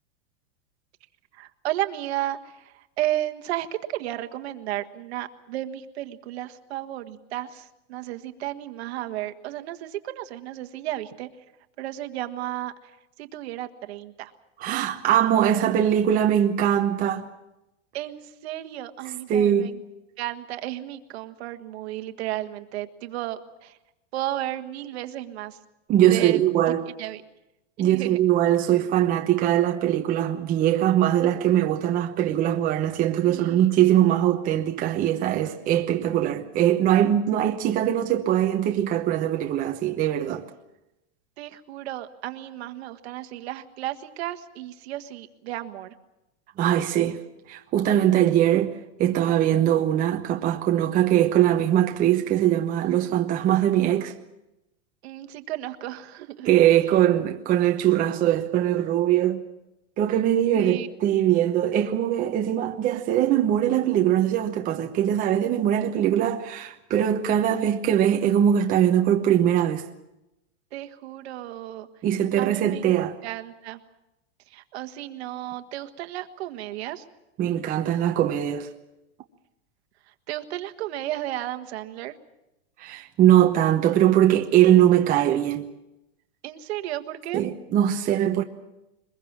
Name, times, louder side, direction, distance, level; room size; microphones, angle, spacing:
voice 1, 1.3-11.3 11.8-14.3 17.9-19.8 20.2-23.8 24.1-25.6 26.1-26.4 26.6-26.7 27.0-27.2 27.8-28.2 33.2-33.7 41.4-45.9 55.0-56.5 60.5-60.9 70.7-71.9 72.4-72.9 73.2-73.8 74.5-77.0 80.1-82.1 86.4-87.4, right 14 dB, 60° right, 1.6 m, -33 dB
voice 2, 14.6-17.2 19.3-19.7 25.9-26.9 27.8-40.4 46.6-47.2 47.5-48.7 49.0-54.1 56.5-59.4 60.0-69.9 72.0-73.1 77.4-78.7 82.8-85.7 87.3-88.4, right 11 dB, 25° right, 1.0 m, -21 dB
22.5 x 21.5 x 7.4 m
supercardioid pair, 155°, 36 cm